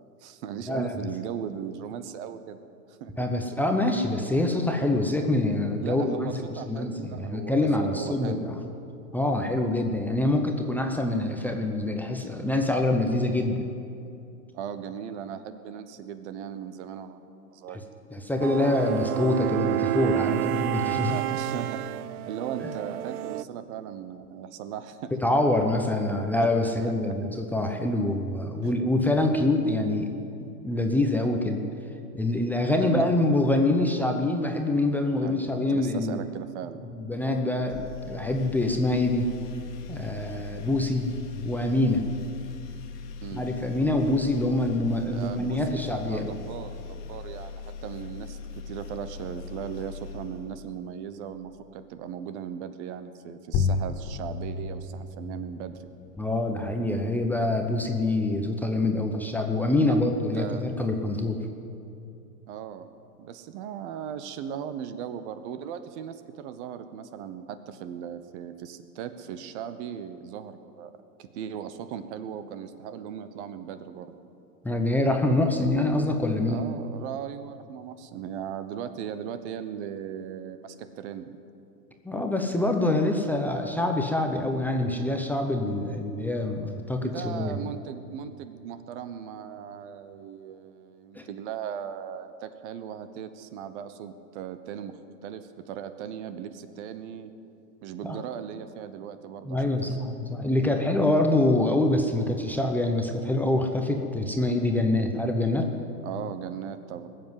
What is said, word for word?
معلش لا انا في لا بس الجو الرومانسي قوي كده. لا بس اه ماشي، بس هي صوتها حلو، سيبك من لا جو لا هو الرومانسي الصوت مش عامة رومانسي، احنا بنتكلم على الصوت الصوت بتاعها. بتاعها. اه حلو جدا، يعني هي ممكن تكون احسن من هيفاء بالنسبه لي. حس نانسي عجرم لذيذه جدا. اه جميل، انا احب نانسي جدا يعني من زمان وانا صغير. تحس- تحسها كده لها بسطوطه كده، ميكروفون عارف اللي هو انت خايف تبص لها فعلا يحصل لها حاجه. بتعور مثلا. لا لا، بس هي صوتها حلو و- وفعلا كيوت يعني، لذيذه قوي كده. ال- الاغاني بقى جميل. المغنيين الشعبيين، بحب مين بقى من المغنيين يعني كنت الشعبيين؟ لسه ال- اسالك كده فعلا. البنات بقى، بحب اسمها ايه دي، آه بوسي وامينه. مم. عارف امينه وبوسي اللي هم الم- آه، المغنيات بوسي صوتها الشعبيات. جبار جبار يعني، حتى من الناس كتيرة طلعت شهدت لها اللي هي صوتها من الناس المميزة، والمفروض كانت تبقى موجودة من بدري يعني في في الساحة الشعبية والساحة الفنية من بدري. اه ده حقيقه، هي بقى بوسي دي صوتها جامد قوي في الشعب، وامينه برضو اللي هي بتاعت انت اركب القنطور. اه بس مش اللي هو مش جو برضه. ودلوقتي في ناس كتيرة ظهرت مثلا حتى في ال... في في الستات في الشعبي ظهر كتير واصواتهم حلوة، وكانوا يستحقوا اللي هم يطلعوا من بدري برضه. يعني هي رحمه محسن يعني قصدك ولا مين؟ اه رأي ورحمة محسن، هي دلوقتي هي دلوقتي هي اللي ماسكة الترند. اه بس برضه هي لسه شعبي شعبي قوي يعني، مش اللي هي الشعب ال- اللي هي مرتقد شويه ده دي. منتج منتج محترم، آه، ي- ينتج لها إنتاج حلو، هتسمع بقى صوت تاني مختلف بطريقة تانية بلبس تاني، مش صح. بالجراءة اللي هي فيها دلوقتي برضه عشان ايوه صح تسمع. صح، اللي كانت حلوه برضه قوي بس ما كانتش شعبي يعني، بس كانت حلوه قوي، اختفت. اسمها ايه دي، جنات، عارف جنات؟ اه جنات طبعا.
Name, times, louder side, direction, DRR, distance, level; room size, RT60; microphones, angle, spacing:
voice 1, 0.2-2.6 2.9-3.1 5.8-8.5 9.4-9.7 14.5-17.2 17.5-17.9 21.1-21.9 22.3-25.2 26.4-27.1 28.6-28.7 32.8-33.1 35.2-36.8 37.1-37.2 43.2-43.5 45.0-55.8 60.4-60.7 62.5-62.9 63.2-70.9 71.2-74.1 76.5-81.4 87.0-97.3 97.8-99.9 106.0-107.1, right 8 dB, 45° right, 11 dB, 1.1 m, -38 dB
voice 2, 3.2-8.6 9.1-13.7 18.1-21.2 25.2-30.1 30.6-31.6 32.1-36.2 36.9-39.2 39.9-42.0 43.3-46.3 56.2-61.4 74.6-76.6 82.0-87.6 91.1-91.2 98.0-98.2 99.4-105.7, left 2 dB, 5° left, 3 dB, 0.7 m, -25 dB
sound 1, 18.4-23.4, right 16 dB, 65° right, 0.6 m, -29 dB
sound 2, 37.7-51.1, left 5 dB, 75° left, 1.9 m, -41 dB
sound 3, 53.5-58.6, left 5 dB, 30° left, 1.1 m, -33 dB
19.5 x 7.7 x 9.5 m, 2.8 s
hypercardioid pair, 125°, 48 cm